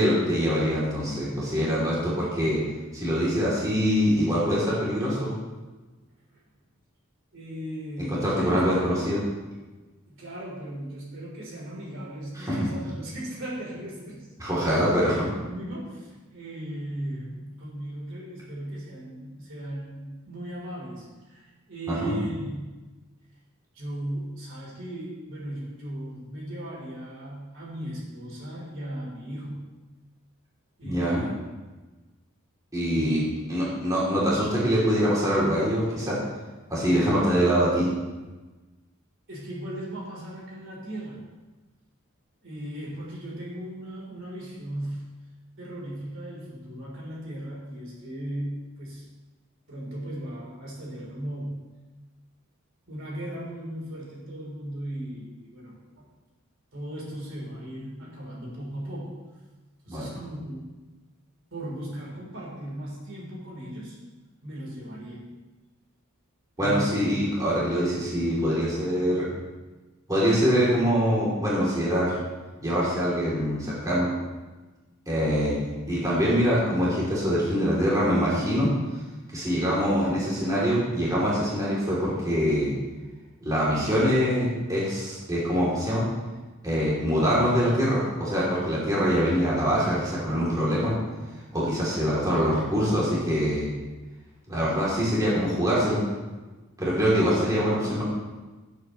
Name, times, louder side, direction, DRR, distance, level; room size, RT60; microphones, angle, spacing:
voice 1, 0.0-2.6 2.9-5.3 8.0-9.2 12.3-12.6 14.4-15.3 21.9-22.1 30.8-31.2 32.7-33.2 33.5-36.2 36.7-37.9 59.9-60.0 66.6-69.2 70.1-72.2 72.6-74.1 75.1-75.5 75.9-78.7 79.3-82.7 83.4-86.0 86.6-90.9 91.5-93.7 94.5-96.0 96.8-98.0, equal, 15° right, -7 dB, 3.1 m, -24 dB
voice 2, 7.3-8.9 10.1-14.3 14.6-14.8 15.4-22.8 23.7-29.6 30.8-31.4 32.8-33.2 39.3-41.2 42.4-45.1 45.6-49.0 49.7-51.6 52.9-56.1 56.7-59.1 59.8-60.7 61.5-64.0 64.4-65.3 66.6-67.3, right 1 dB, 60° right, -4 dB, 3.7 m, -37 dB
16.5 x 8.3 x 3.2 m, 1.2 s
head